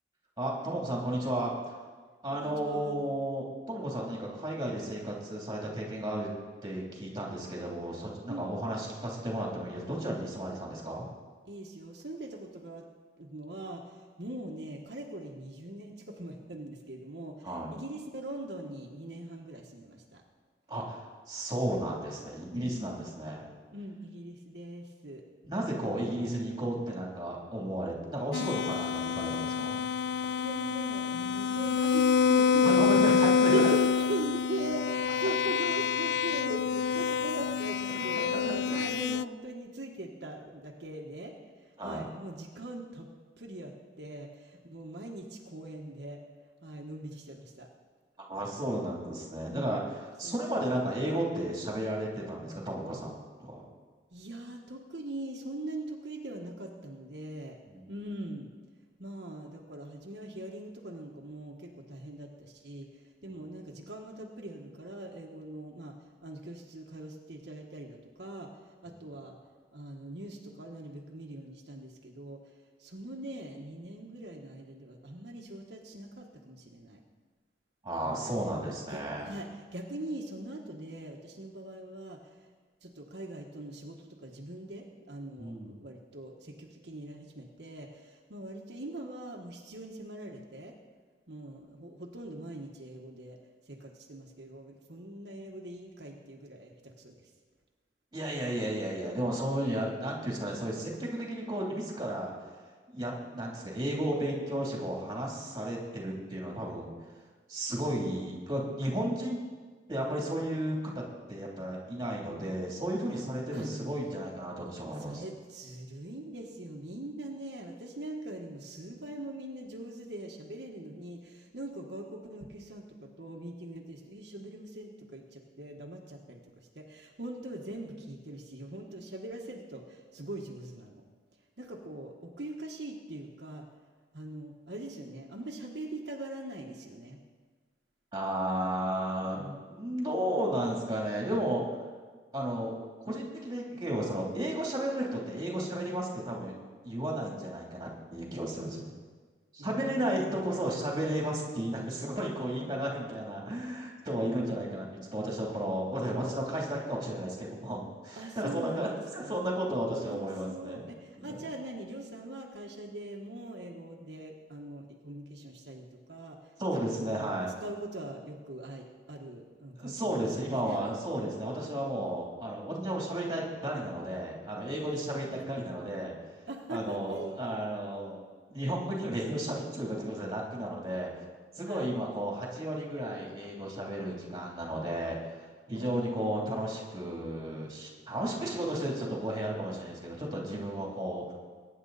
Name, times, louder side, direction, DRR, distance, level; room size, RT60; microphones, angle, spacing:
voice 1, 0.4-1.5 2.2-6.3 6.6-11.1 17.4-17.7 20.7-21.0 21.3-23.4 25.4-29.7 32.6-33.6 38.4-38.9 41.8-42.0 48.3-49.8 50.2-53.6 57.7-57.8 63.2-63.4 69.0-69.1 77.8-79.3 85.4-85.8 98.1-102.3 102.9-106.9 107.5-109.4 109.9-111.0 111.3-115.2 138.1-139.4 139.7-141.6 142.3-142.7 143.0-146.6 146.8-148.9 149.5-160.8 161.3-161.4 166.6-167.5 169.8-176.1 176.7-178.2 178.5-181.1 181.5-185.2 185.7-191.2, right 1 dB, 25° right, -2 dB, 3.0 m, -33 dB
voice 2, 2.3-3.0 8.3-8.5 10.5-10.6 11.5-12.9 13.2-20.2 22.5-22.7 23.7-25.2 25.8-26.3 29.6-29.7 30.2-33.0 33.5-43.1 43.4-46.2 46.6-47.7 49.5-49.9 50.2-50.4 54.1-57.6 57.9-58.5 59.0-69.4 69.7-77.0 78.0-78.2 78.9-82.5 82.8-90.7 91.3-93.4 93.7-97.3 113.0-114.1 115.0-131.0 131.6-133.6 134.1-137.2 139.4-139.7 148.6-149.0 149.6-150.5 158.2-159.4 160.0-170.8 171.9-172.2 175.3-175.4 176.5-177.3 181.6-181.9 184.1-184.2 185.7-186.6 190.5-190.8, right 1 dB, 75° right, 0 dB, 1.4 m, -42 dB
sound 1, 28.3-39.2, left 6 dB, 75° left, 0.3 m, -27 dB
22.0 x 9.9 x 4.1 m, 1.4 s
head